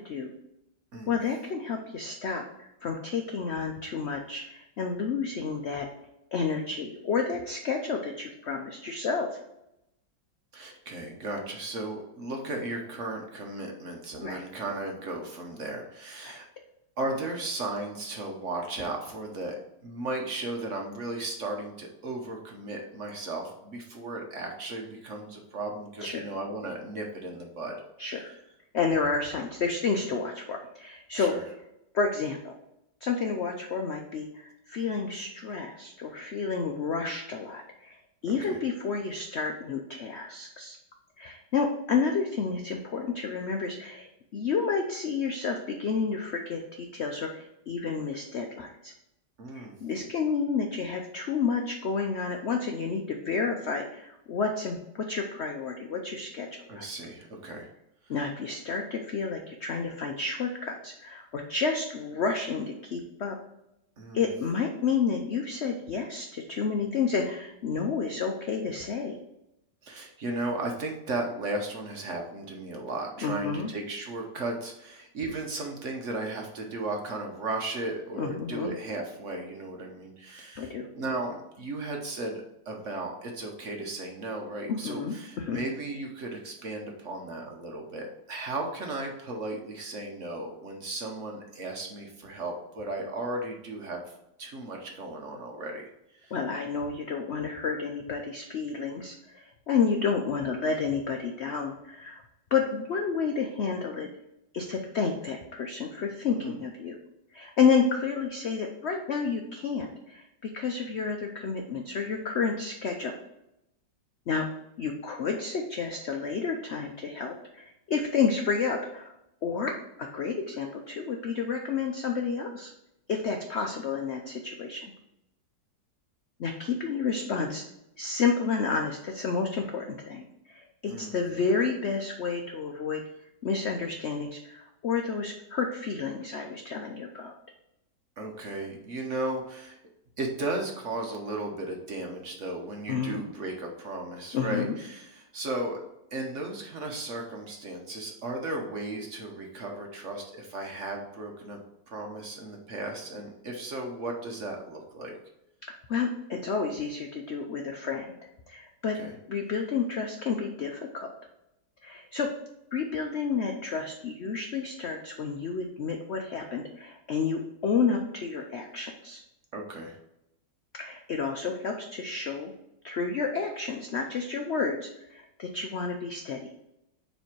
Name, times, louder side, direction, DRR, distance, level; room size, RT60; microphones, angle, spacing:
voice 1, 1.1-5.9 6.3-9.4 14.2-14.4 16.2-16.4 26.0-26.3 28.0-28.3 28.7-31.3 31.9-32.5 33.0-40.8 41.2-48.9 49.5-56.9 58.1-63.4 64.1-69.2 73.2-73.7 78.2-78.7 80.6-80.9 84.7-85.6 96.3-102.2 102.5-104.1 104.5-107.0 107.3-113.1 114.3-114.5 114.8-119.1 119.4-122.7 123.1-124.9 126.4-127.6 128.0-133.0 133.4-137.3 142.9-143.2 144.3-144.8 155.7-158.2 158.5-159.0 159.3-161.1 161.8-162.3 162.7-169.2 170.8-172.5 172.8-176.5, left 5 dB, 75° left, 3 dB, 0.6 m, -30 dB
voice 2, 10.5-16.5 17.0-19.5 19.8-27.8 28.1-28.4 31.1-31.4 38.4-38.6 49.4-49.8 56.7-57.7 58.0-58.1 64.0-64.3 69.8-94.0 94.4-96.4 106.3-106.6 130.9-131.2 138.2-139.8 140.2-145.8 146.1-151.6 151.9-155.1 158.9-159.1 169.5-170.0, right 2 dB, 55° right, 1 dB, 1.0 m, -35 dB
7.1 x 3.4 x 4.5 m, 0.84 s
omnidirectional pair, 1.9 m